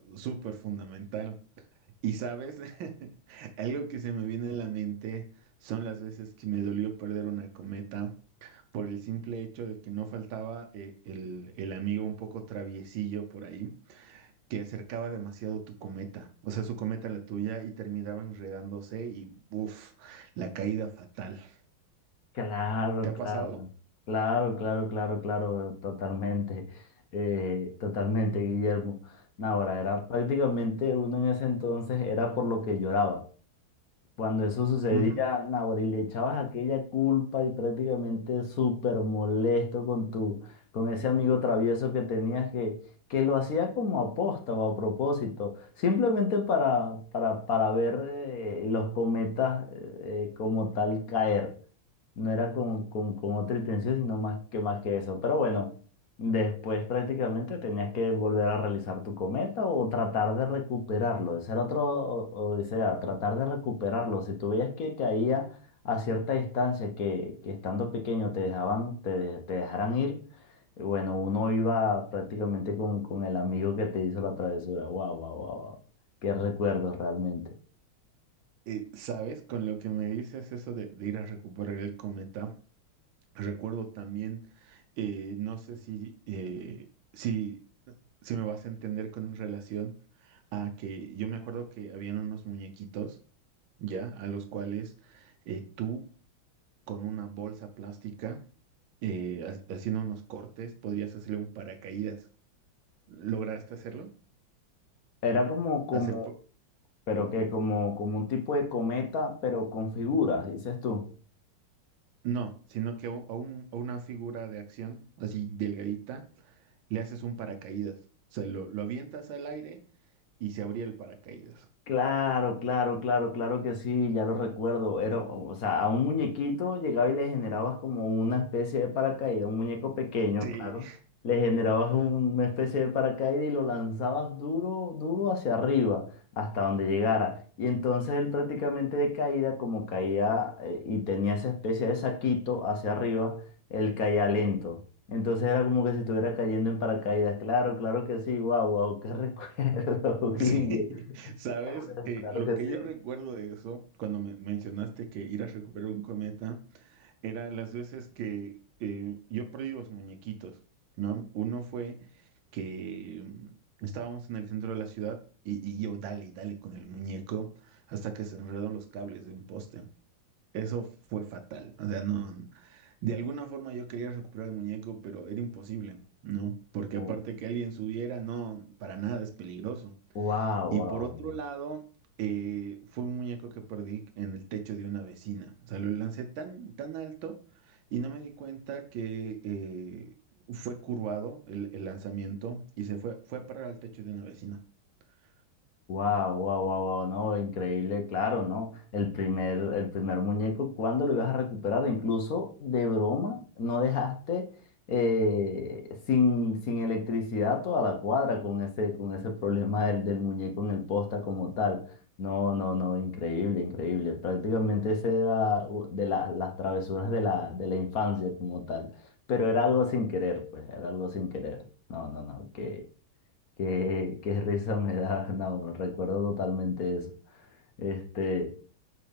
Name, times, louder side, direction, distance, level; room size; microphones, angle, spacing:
voice 1, 0.0-1.6 2.0-21.6 23.0-23.6 34.9-35.2 78.7-82.6 83.3-86.9 87.1-87.6 87.9-88.0 88.2-93.2 93.8-96.1 96.9-98.5 99.0-102.3 103.1-104.1 105.9-106.3 112.2-118.0 118.3-119.8 120.4-121.7 130.4-131.0 150.3-158.5 158.8-160.6 161.0-163.5 163.8-169.9 170.5-179.9 180.2-181.8 182.2-190.2 190.5-194.6, right 7 dB, 75° right, 1.5 m, -36 dB
voice 2, 22.3-23.6 24.1-26.8 27.1-33.3 34.2-42.8 43.1-51.6 52.2-55.7 56.2-65.6 65.8-70.2 70.8-75.8 76.2-77.5 105.2-106.3 107.1-111.1 121.9-130.8 131.2-143.4 143.7-144.8 145.1-150.8 152.2-152.6 177.0-177.1 180.2-181.1 195.9-204.5 204.9-211.9 212.2-218.9 219.3-222.8 223.6-227.2 227.8-228.6, left 4 dB, 55° left, 1.1 m, -29 dB
7.8 x 4.7 x 3.4 m
omnidirectional pair, 2.3 m